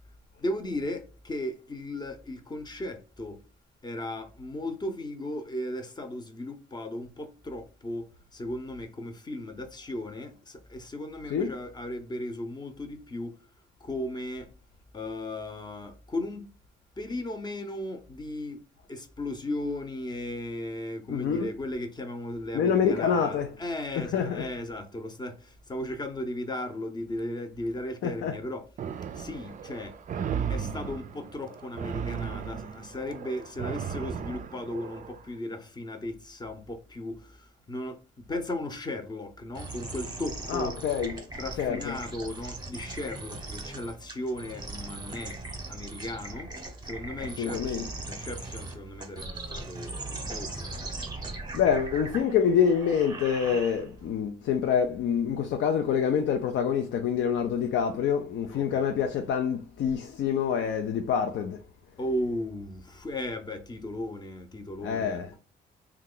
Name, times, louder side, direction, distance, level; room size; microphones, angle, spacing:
voice 1, 0.4-3.4 3.8-13.5 13.8-14.5 14.9-16.5 17.0-18.6 18.9-28.7 29.1-30.0 30.5-40.7 41.3-45.4 45.7-50.9 58.5-58.9 62.0-65.4, left 1 dB, 20° left, 0.6 m, -36 dB
voice 2, 21.1-21.5 22.5-23.5 24.1-24.4 28.0-28.3 40.5-41.1 41.6-41.8 47.4-47.8 51.5-61.6 64.8-65.3, left 7 dB, 70° left, 0.5 m, -26 dB
sound 1, 28.8-35.2, right 7 dB, 40° right, 0.4 m, -35 dB
sound 2, 39.5-54.1, right 2 dB, 20° right, 0.9 m, -39 dB
2.8 x 2.3 x 3.7 m
cardioid pair, 90°, 20 cm